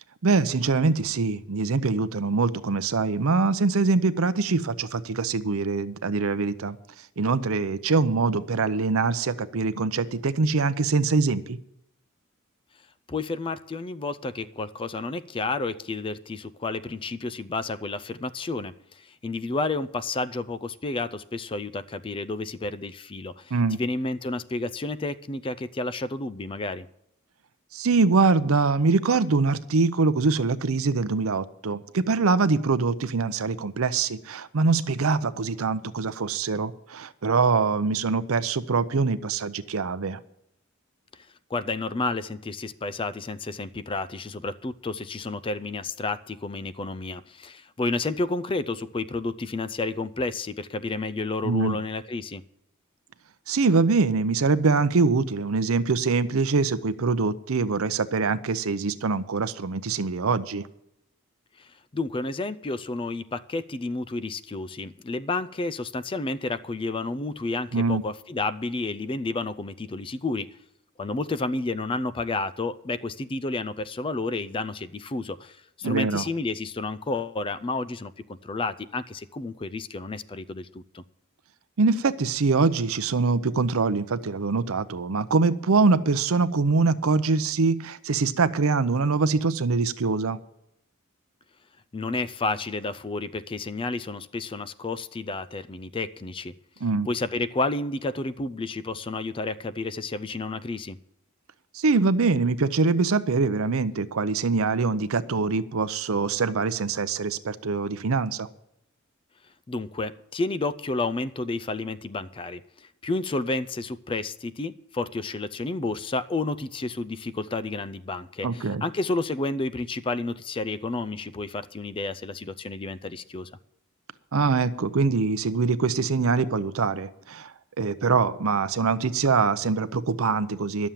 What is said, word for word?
Beh, sinceramente sì, gli esempi aiutano molto come sai, ma senza esempi pratici faccio fatica a seguire, a dire la verità. Inoltre, c'è un modo per allenarsi a capire i concetti tecnici anche senza esempi? Puoi fermarti ogni volta che qualcosa non è chiaro e chiederti su quale principio si basa quell'affermazione. Individuare un passaggio poco spiegato spesso aiuta a capire dove si perde il filo. Ti Mm. viene in mente una spiegazione tecnica che ti ha lasciato dubbi, magari? Sì, guarda, mi ricordo un articolo così sulla crisi del duemilaotto che parlava di prodotti finanziari complessi, ma non spiegava così tanto cosa fossero. Però mi sono perso proprio nei passaggi chiave. Guarda, è normale sentirsi spaesati senza esempi pratici, soprattutto se ci sono termini astratti come in economia. Vuoi un esempio concreto su quei prodotti finanziari complessi per capire meglio il loro ruolo Mm. nella crisi? Sì, va bene, mi sarebbe anche utile un esempio semplice su quei prodotti e vorrei sapere anche se esistono ancora strumenti simili oggi. Dunque, un esempio sono i pacchetti di mutui rischiosi. Le banche sostanzialmente raccoglievano mutui anche poco Mm. affidabili e li vendevano come titoli sicuri. Quando molte famiglie non hanno pagato, beh, questi titoli hanno perso valore e il danno si è diffuso. È Strumenti vero. simili esistono ancora, ma oggi sono più controllati, anche se comunque il rischio non è sparito del tutto. In effetti sì, oggi ci sono più controlli, infatti l'avevo notato, ma come può una persona comune accorgersi se si sta creando una nuova situazione rischiosa? Non è facile da fuori perché i segnali sono spesso nascosti da termini tecnici. Vuoi Mm. sapere quali indicatori pubblici possono aiutare a capire se si avvicina una crisi? Sì, va bene, mi piacerebbe sapere veramente quali segnali o indicatori posso osservare senza essere esperto di finanza. Dunque, tieni d'occhio l'aumento dei fallimenti bancari, più insolvenze su prestiti, forti oscillazioni in borsa o notizie su difficoltà di grandi banche. Ok. Anche solo seguendo i principali notiziari economici puoi farti un'idea se la situazione diventa rischiosa. Ah, ecco, quindi seguire questi segnali può aiutare. Eh, però, ma se una notizia sembra preoccupante così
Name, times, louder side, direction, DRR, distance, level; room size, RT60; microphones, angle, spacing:
voice 1, 0.2-6.8 7.2-11.6 23.5-23.8 27.7-40.2 51.4-51.8 53.5-60.6 67.7-68.0 75.8-76.2 81.8-90.4 96.8-97.1 101.7-108.5 118.4-118.8 124.3-130.9, right 4 dB, 80° right, 14 dB, 0.6 m, -24 dB
voice 2, 13.1-26.9 41.5-52.4 61.6-70.5 71.0-81.0 91.9-96.6 97.0-101.0 109.7-123.5, left 3 dB, 25° left, 15 dB, 0.4 m, -31 dB
11.5 x 7.3 x 9.0 m, 0.79 s
head